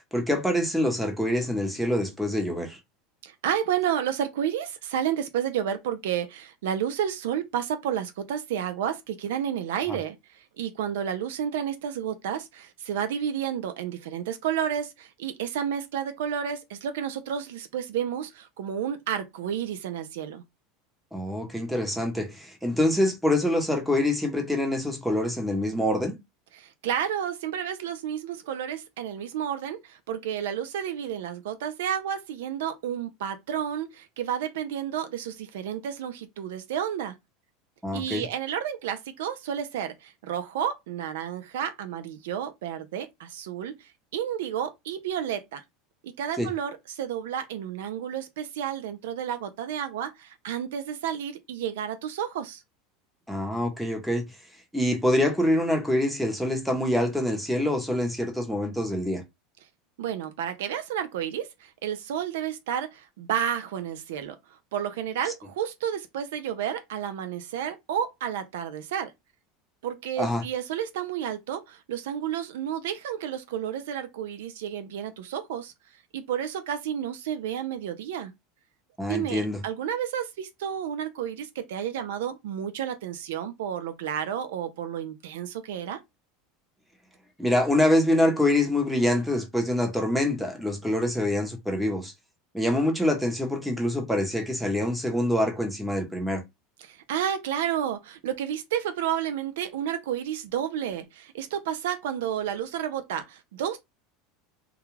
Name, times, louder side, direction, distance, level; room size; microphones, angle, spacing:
voice 1, 0.1-2.8 9.9-10.0 21.1-26.2 37.8-38.3 46.4-46.5 53.3-54.2 54.7-59.2 70.2-70.4 79.0-79.6 87.4-92.1 92.5-96.4, left 1 dB, ahead, 0.8 m, -25 dB
voice 2, 3.2-20.4 26.5-37.1 37.9-45.6 46.0-52.6 60.0-64.4 64.7-69.1 69.8-75.7 76.1-78.3 79.1-86.0 96.8-103.8, right 9 dB, 85° right, 0.4 m, -31 dB
2.3 x 2.2 x 3.1 m
supercardioid pair, 125°, 0 cm